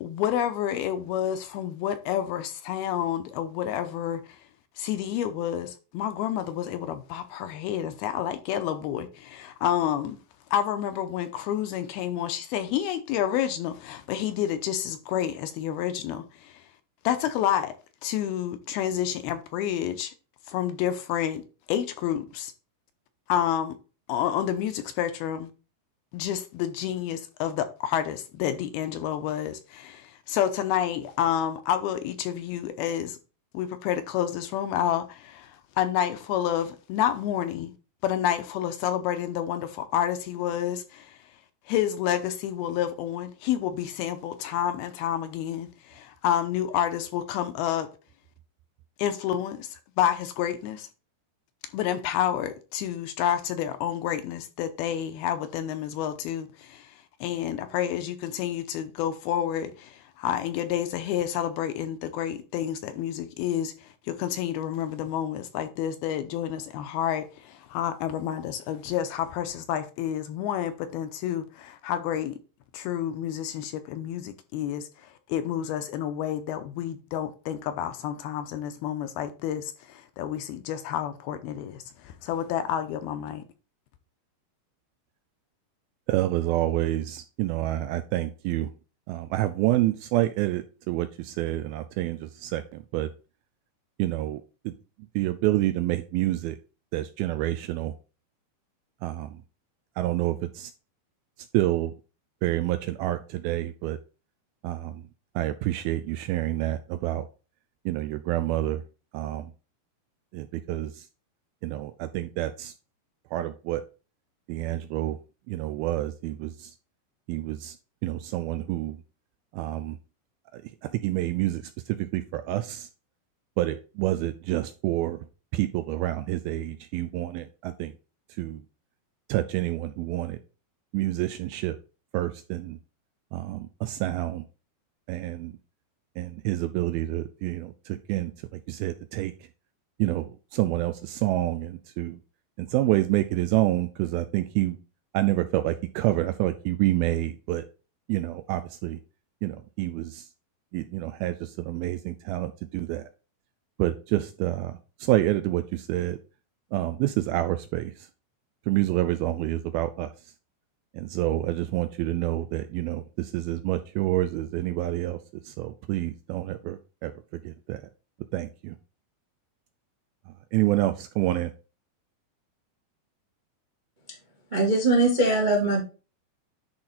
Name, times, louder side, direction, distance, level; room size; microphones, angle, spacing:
voice 1, 0.0-4.4 4.8-10.2 10.5-16.6 17.0-17.7 18.0-20.1 20.5-21.4 21.7-22.5 23.3-23.7 24.1-25.5 26.1-33.2 33.5-37.7 38.0-41.2 41.7-47.9 49.0-50.9 51.7-72.4 72.7-83.4, left 10 dB, 80° left, 2.4 m, -29 dB
voice 2, 86.1-88.7 89.1-93.1 94.0-94.7 95.2-96.6 96.9-97.9 99.0-99.4 100.0-100.7 101.5-101.9 102.4-104.0 104.6-105.0 105.4-107.3 107.9-108.8 109.1-109.5 110.3-111.1 111.6-112.7 113.3-113.8 114.5-115.2 115.5-116.7 117.3-117.8 118.0-119.0 119.5-120.0 120.5-120.6 121.0-121.6 121.9-122.9 123.6-125.2 125.5-127.9 128.4-128.6 129.3-130.4 130.9-131.8 132.1-132.8 133.3-134.4 135.1-135.5 136.2-139.3 140.0-142.2 142.6-144.8 145.1-147.6 148.1-149.0 149.4-150.3 150.7-153.0 153.8-156.2 156.7-157.9 158.7-160.1 160.9-165.2 165.5-167.1 167.4-167.8 168.3-168.8 170.5-171.5, right 15 dB, 90° right, 2.1 m, -28 dB
voice 3, 174.5-175.8, right 2 dB, 70° right, 0.4 m, -21 dB
10.5 x 3.9 x 4.2 m
omnidirectional pair, 4.8 m